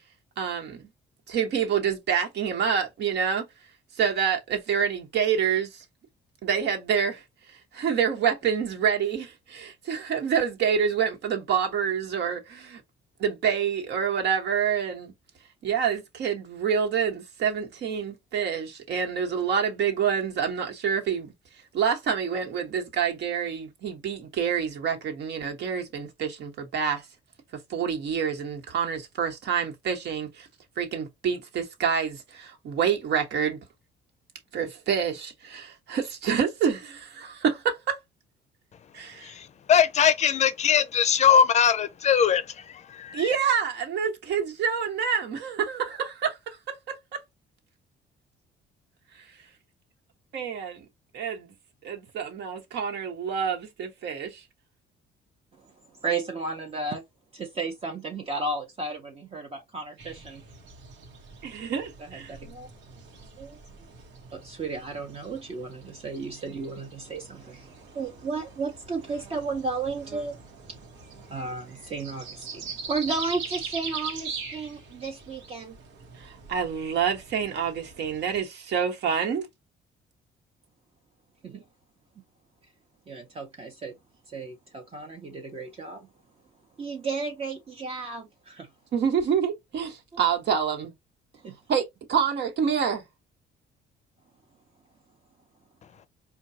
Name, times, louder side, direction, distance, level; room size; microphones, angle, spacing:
voice 1, 0.4-0.9 1.3-3.5 3.9-5.8 6.4-12.8 13.2-15.1 15.6-21.3 21.7-27.1 27.7-30.5 30.8-33.6 34.5-38.0 38.9-39.3 43.1-47.0 49.1-49.2 50.3-50.8 51.1-51.5 51.8-54.4 61.4-62.3 76.2-79.5 88.9-90.9 91.7-93.0, right 7 dB, 70° right, 1.3 m, -27 dB
voice 2, 39.2-43.3, left 8 dB, 40° left, 0.5 m, -21 dB
voice 3, 56.0-57.0 57.3-60.4 62.0-62.7 63.2-63.6 64.3-75.8 81.4-81.6 83.1-84.0 84.3-86.1 86.8-88.7 90.1-90.2 91.4-91.6, right 3 dB, 30° right, 0.7 m, -34 dB
sound 1, 60.0-78.4, right 5 dB, 85° right, 1.0 m, -42 dB
4.4 x 2.3 x 2.7 m
cardioid pair, 130°, 19 cm